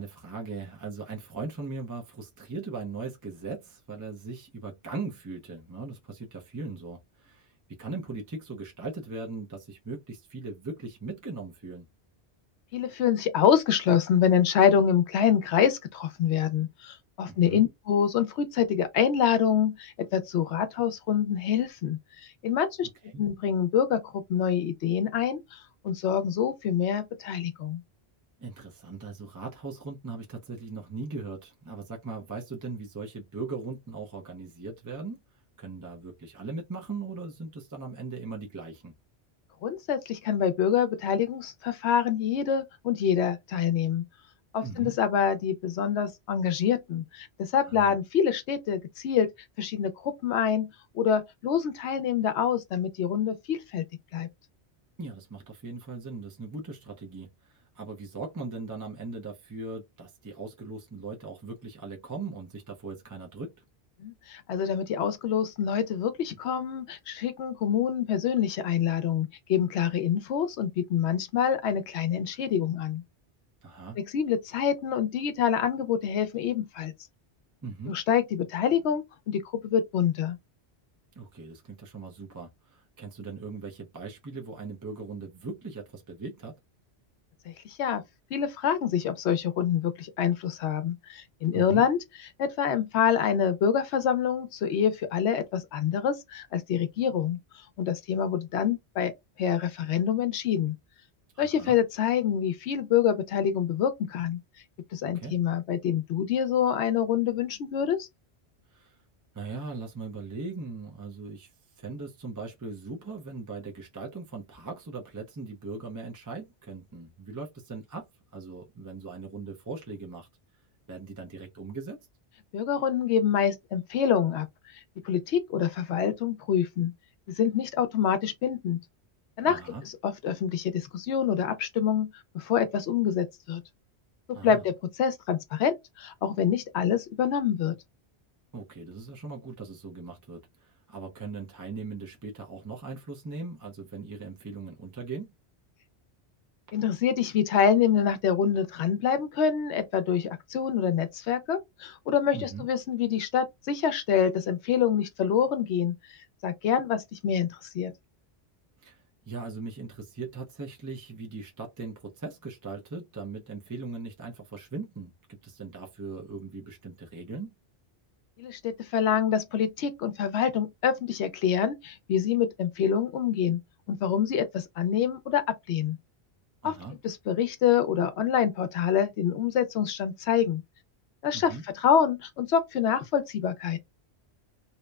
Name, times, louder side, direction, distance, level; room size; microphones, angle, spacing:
voice 1, 0.0-7.5 7.8-11.9 17.3-17.6 23.1-23.2 28.4-35.2 35.6-38.9 44.6-44.9 47.6-48.0 55.0-63.5 73.6-74.0 77.6-78.0 81.2-86.6 91.5-91.8 101.3-101.7 105.1-105.4 108.7-108.9 109.3-111.5 111.8-120.3 120.9-122.0 129.5-129.8 134.3-134.6 138.5-145.3 152.3-152.7 158.8-167.5 176.6-177.0 181.3-181.6, right 4 dB, 30° right, 0.4 m, -39 dB
voice 2, 12.7-22.0 22.4-22.9 23.2-25.6 25.8-27.8 39.6-44.0 44.5-49.3 49.6-50.7 50.9-53.8 54.1-54.3 64.0-73.0 74.1-76.9 77.9-80.4 87.6-88.0 88.3-92.0 92.4-97.4 97.8-99.1 99.4-100.8 101.4-104.4 104.9-108.1 122.5-124.5 125.0-126.9 127.4-128.8 129.4-132.1 132.3-133.6 134.3-134.7 135.0-137.7 146.7-155.9 156.4-157.9 168.4-173.6 173.9-175.4 175.7-176.0 176.6-176.7 177.0-180.6 181.2-183.8, left 8 dB, 80° left, 0.9 m, -26 dB
2.8 x 2.1 x 2.2 m
omnidirectional pair, 1.1 m